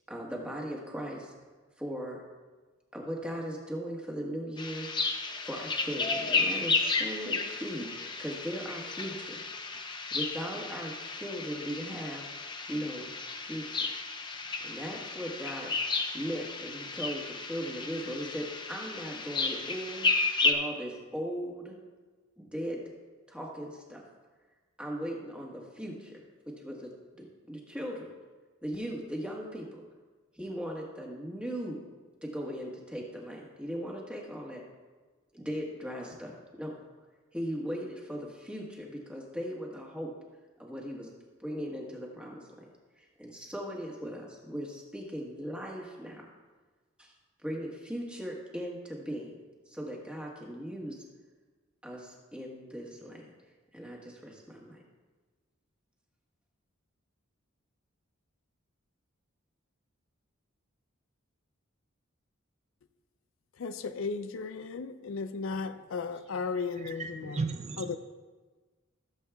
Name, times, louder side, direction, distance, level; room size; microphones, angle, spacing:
voice 1, 0.1-1.3 1.8-2.2 2.9-4.9 5.4-9.4 10.1-12.3 12.7-13.1 13.4-13.9 14.6-15.7 16.1-20.1 20.4-21.7 22.4-22.8 23.3-24.0 24.8-26.2 26.6-26.9 27.2-28.1 28.6-29.8 30.3-31.8 32.2-34.6 35.3-36.8 37.3-40.1 40.6-41.1 41.4-42.6 43.0-46.3 47.0-47.1 47.4-49.4 49.7-51.0 51.8-53.3 53.7-54.8, equal, 5° right, 1.4 m, -38 dB
sound 1, 4.6-20.5, left 4 dB, 20° left, 0.6 m, -33 dB
voice 2, 63.6-67.4 67.8-68.0, left 4 dB, 70° left, 0.4 m, -35 dB
voice 3, 66.8-68.0, right 4 dB, 35° right, 0.4 m, -35 dB
15.5 x 7.4 x 2.3 m
head